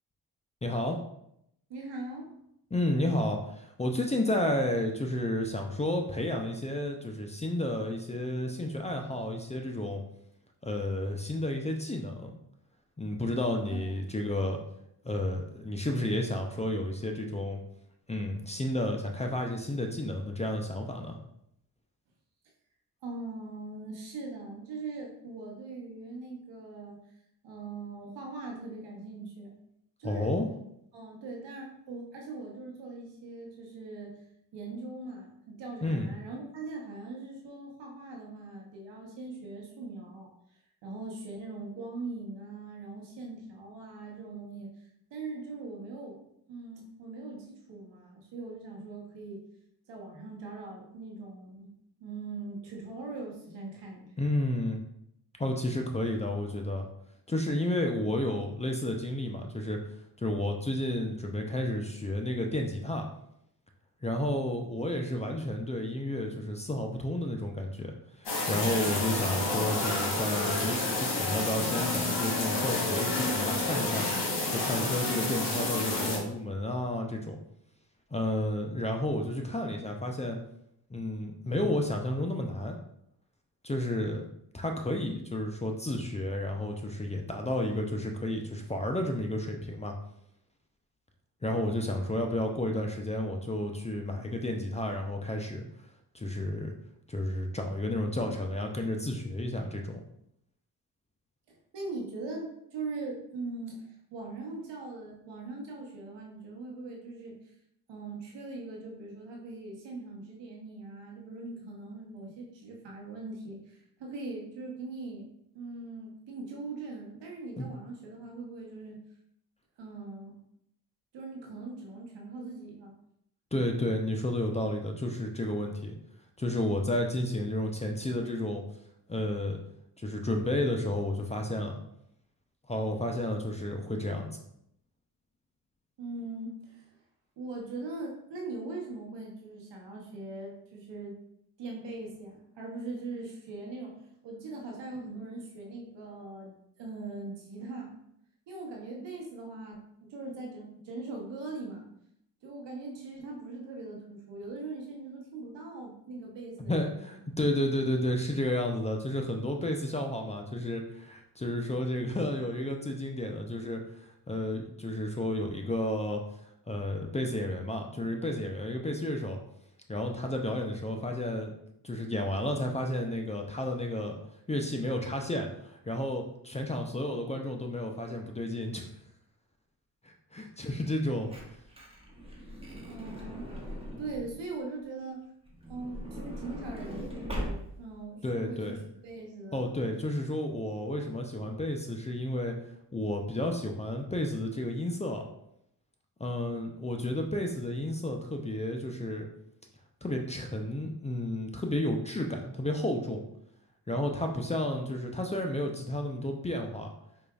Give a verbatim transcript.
你好。你好。嗯，你好。我最近在就是想说培养一些就是新的一些兴趣爱好，一些这种呃新的一些技能。嗯，不知道你这个呃你是不是也想说有一些这种嗯新的想开发一些新的技能的这样的想法呢？嗯，是的，就是我对于那个，嗯、画画特别感兴趣，就是，哦。嗯，对，但是我，而且我就是做了一些就是研究嘛，调嗯。查，然后就发现好像是说画画的话得要先学素描，然后学那种光影啊，然后线条啊这种东西，但是就是我没有，嗯，我没有基础嘛，所以我就想说可以在网上找找那种。嗯，tutorials 先看一看。嗯。哦，其实可以的，我觉得，就是因为我有类似的经历嘛，就是就是我最近准备开始学那个电吉他。然后我也是完全对音乐就是丝毫不通的那种感觉，然后我就想说，就是在学习之前，要不要先找一个这种教学可以给大家看一看，就看说这个电吉他到底怎么样入门啊这种。呃，然后我就去看了一下，发现嗯没有我想象中那么难，就是它可以就是说自学，然后就是也达到一个就是可以就是玩儿的这么一个水平嘛。然后我就想说，要不要过一段时间，我就去买一个电吉他，然后开始就是就是找一个那种教程呀，跟着自学一下这种。那你觉得就是嗯，网上教的网上教学的话，你觉得会不会就是嗯缺了一个？就比如说他可以现场指点你啊，就比如说你可能某些指法有问题，他可以就是给你嗯给你纠正。但是你在网上学的话，会不会就是嗯就是你可能只能全靠自己了？对对，你说的有道理的，就是这个问题，就是我在进行这种前期的这种呃就是准备的时候，我就发现了。哦，我发现了，就是会这样子。嗯。我觉得，那你为什么会就是想要学就是电贝斯呀，而不是就是学那种？我记得好像有很多人学那个嗯、呃吉他，因为我感觉贝斯的话就是在整整首歌里嘛，就我感觉其实它不是特别的突出，有的时候你甚至都听不到那个贝斯的声音。对对对对对，是这个样子的，就是很多贝斯笑话嘛，就是就是说这个有一个最经典的就是，呃，就是说有一个呃贝斯演员嘛，就是贝斯演员一个贝斯乐手，然后他在表演的时候发现，就是演完了才发现那个他的那个乐器没有插线，然后全场所有的观众都没有发现不对劲，就就是这种。嗯，对，所以我就觉得，嗯，其实挺少人就是嗯学对对。会去学贝斯哦，的。对，就是说我为什么喜欢贝斯，是因为我比较喜欢贝斯的这个音色。嗯，我觉得贝斯的音色特别就是特别沉，嗯，特别有质感，特别厚重。然后它不像就是它虽然没有吉他那么多变化，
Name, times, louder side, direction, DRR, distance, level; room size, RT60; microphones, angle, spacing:
voice 1, 0.6-1.0 2.7-10.0 10.6-12.3 13.0-14.6 15.0-17.6 18.1-21.2 30.0-30.5 35.8-36.1 54.2-54.8 55.4-56.9 57.3-59.8 60.2-63.1 64.0-74.1 74.5-77.4 78.1-80.4 80.9-82.8 83.6-84.2 84.5-89.9 91.4-95.7 96.1-96.7 97.1-100.0 117.6-117.7 123.5-126.0 126.4-128.6 129.1-129.6 130.0-131.8 132.7-134.4 156.7-166.2 166.7-169.4 169.9-171.6 171.8-174.2 174.5-178.8 180.0-181.3 188.2-188.8 189.5-192.6 192.9-195.2 196.2-199.3 200.0-203.2 203.9-206.9, left 1 dB, 15° left, 3 dB, 0.5 m, -31 dB
voice 2, 1.7-2.3 13.7-13.9 23.0-27.0 27.4-29.5 30.0-30.3 30.9-34.1 34.5-40.3 40.8-44.7 45.1-46.2 46.5-49.4 49.9-51.7 52.0-54.1 101.5-107.4 107.9-115.3 115.5-119.0 119.8-120.3 121.1-122.9 136.0-136.9 137.4-141.2 141.6-147.9 148.5-151.9 152.4-157.1 182.9-183.5 184.0-185.2 185.7-189.7, right 3 dB, 75° right, -1 dB, 1.0 m, -41 dB
sound 1, 68.3-76.2, left 2 dB, 55° left, 1.4 m, -30 dB
Truck / Door, 181.2-184.4 185.4-188.0 188.7-188.8 189.0-189.1, equal, 15° right, 1.0 m, -40 dB
4.7 x 2.6 x 2.3 m, 0.74 s
supercardioid pair, 55°, 43 cm